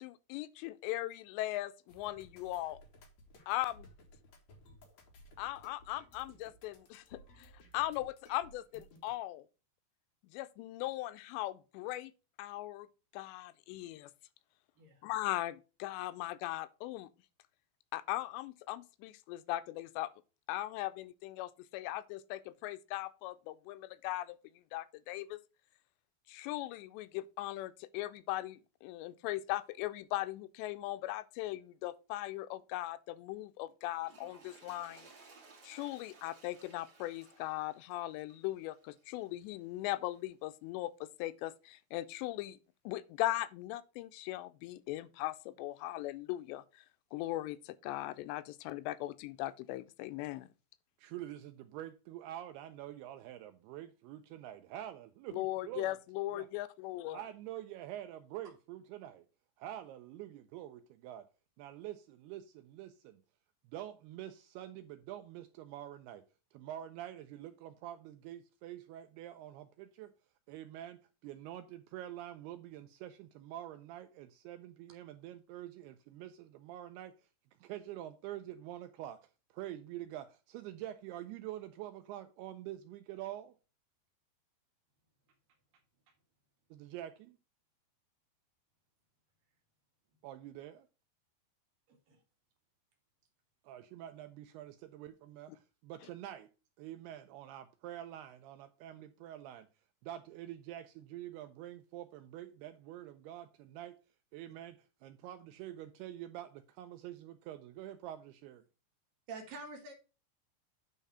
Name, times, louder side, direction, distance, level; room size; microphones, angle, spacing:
voice 1, 0.0-2.8 3.5-3.9 5.4-7.0 7.7-9.4 10.3-12.1 12.4-12.9 13.1-14.1 15.0-17.1 17.9-20.1 20.5-24.4 24.7-25.4 26.3-35.0 35.6-42.6 42.9-46.6 47.1-47.6 47.8-50.5 55.3-57.2, left 16 dB, 85° left, 2.8 m, -39 dB
sound 1, 1.9-9.1, left 1 dB, 55° left, 2.2 m, -59 dB
Toilet flush, 33.9-39.4 40.1-40.2, right 4 dB, 45° right, 1.6 m, -60 dB
voice 2, 51.0-55.9 56.3-56.5 57.1-59.3 59.6-61.3 61.6-63.2 63.6-66.2 66.5-70.1 70.5-77.1 77.6-83.5 86.7-87.4 90.2-90.9 93.6-96.5 96.8-99.7 100.0-104.0 104.3-108.6, right 12 dB, 85° right, 2.3 m, -46 dB
voice 3, 109.3-109.9, right 3 dB, 65° right, 2.6 m, -46 dB
9.3 x 3.6 x 5.4 m
omnidirectional pair, 5.0 m